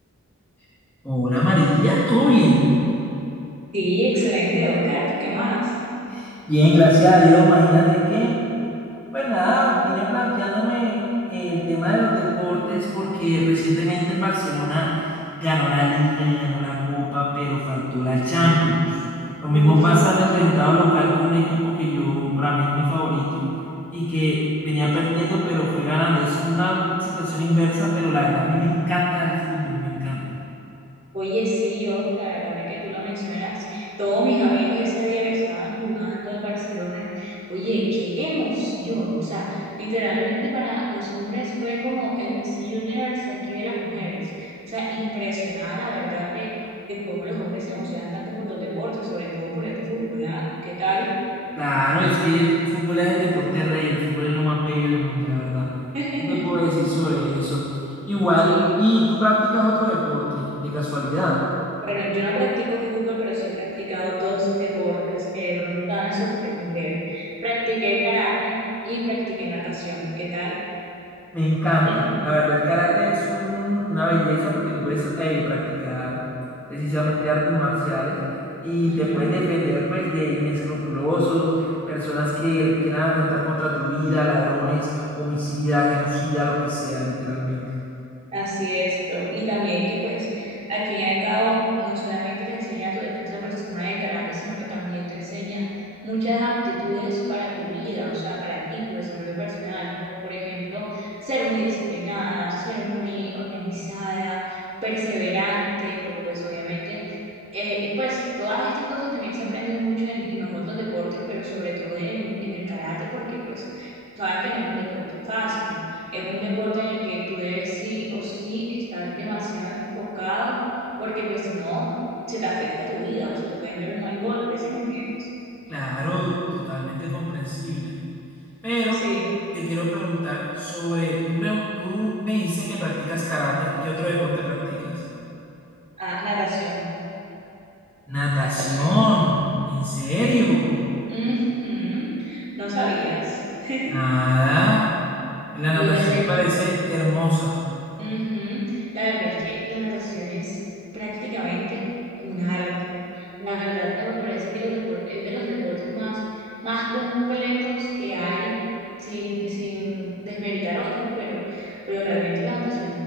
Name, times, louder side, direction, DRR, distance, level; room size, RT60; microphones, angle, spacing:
voice 1, 1.0-2.7 6.1-8.4 9.1-11.0 11.3-15.1 15.4-19.0 19.4-23.5 23.9-30.2 51.6-55.7 56.2-57.7 58.1-61.4 71.3-76.2 76.7-78.2 78.6-87.6 125.7-128.0 128.6-129.0 129.5-135.0 138.1-140.7 143.9-144.9 145.5-147.6, equal, 10° left, -10 dB, 2.2 m, -21 dB
voice 2, 3.7-5.7 19.5-19.9 31.1-46.5 46.8-51.1 55.9-56.7 58.5-58.6 61.8-70.6 71.8-72.0 78.9-79.3 88.3-95.6 96.0-107.2 107.5-120.6 121.0-121.9 122.3-125.3 128.9-129.3 136.0-136.8 138.4-139.0 140.2-140.4 141.1-144.0 145.7-146.4 148.0-150.6 150.9-151.9 152.2-152.8 153.1-158.6 159.0-163.0, equal, 30° right, -8 dB, 3.8 m, -27 dB
15.5 x 13.5 x 4.0 m, 2.8 s
head